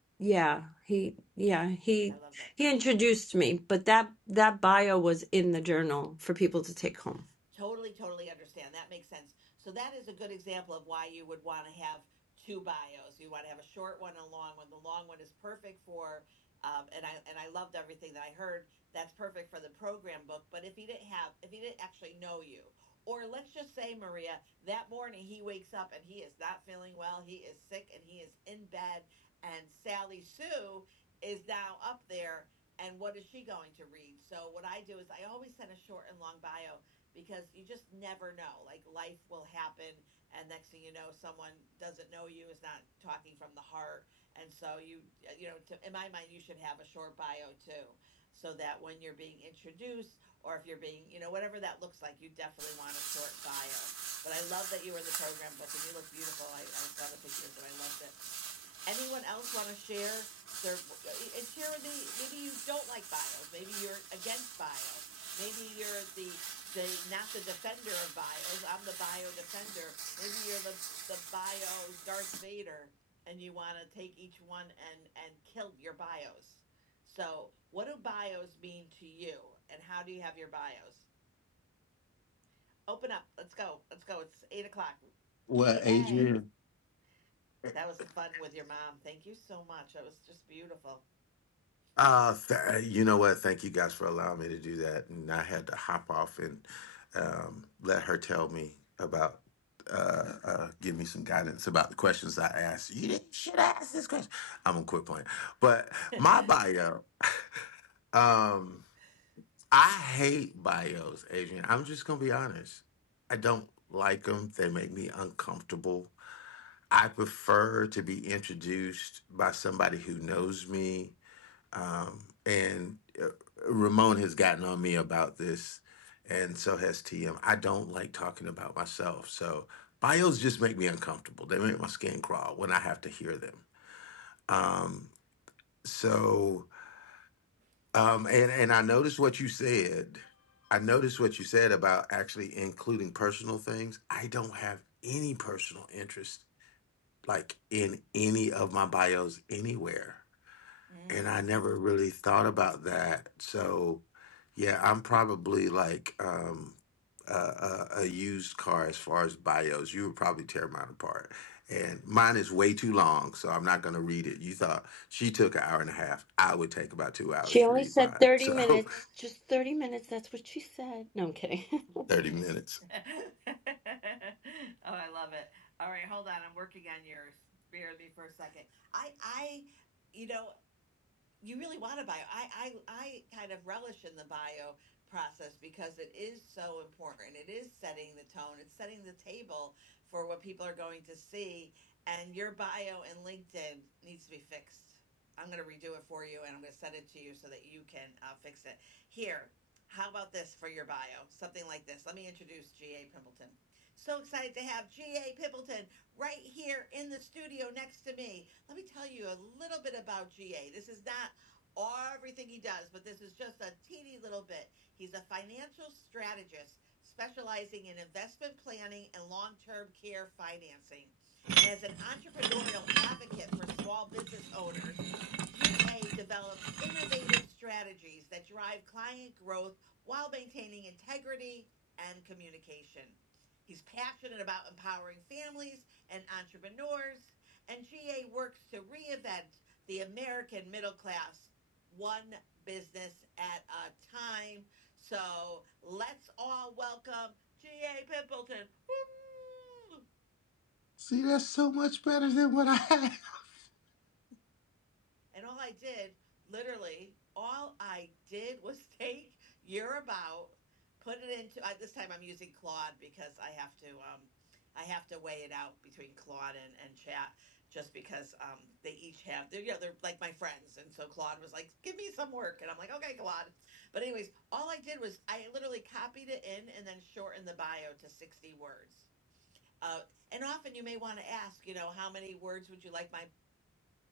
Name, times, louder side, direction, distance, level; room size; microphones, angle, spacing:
voice 1, 0.2-1.1 1.4-7.2 167.5-168.8 169.2-172.1, equal, ahead, 0.4 m, -29 dB
voice 2, 2.1-2.5 7.1-7.2 7.5-12.0 12.4-18.6 18.9-32.4 32.8-36.8 37.1-40.0 40.3-44.0 44.3-58.1 58.6-70.8 71.1-72.9 73.3-76.5 77.1-81.0 82.9-85.1 85.5-86.3 87.7-91.0 106.1-106.5 109.0-109.3 150.9-151.4 172.9-177.4 177.7-179.8 180.1-180.6 181.4-195.0 195.4-199.5 199.9-216.8 217.0-225.2 225.5-231.7 232.0-233.2 233.7-239.5 239.9-241.5 241.9-250.1 255.3-256.1 256.5-260.5 261.0-264.3 264.7-278.8 279.8-283.3, right 4 dB, 40° right, 0.6 m, -44 dB
sound 1, 52.6-72.4, right 8 dB, 70° right, 0.8 m, -43 dB
voice 3, 85.5-86.4 87.6-87.8 92.0-98.7 99.0-99.4 99.9-107.8 108.1-108.8 109.7-112.8 113.3-121.1 121.4-125.8 126.3-133.6 133.9-135.1 135.8-137.2 137.9-140.3 140.7-146.4 147.3-147.5 147.7-150.2 150.5-150.8 151.1-154.3 154.6-156.7 157.3-168.1 168.4-169.0 172.1-172.8 251.0-253.4, left 7 dB, 80° left, 0.4 m, -30 dB
sound 2, 221.5-227.5, right 10 dB, 85° right, 0.4 m, -33 dB
3.0 x 2.7 x 2.8 m
head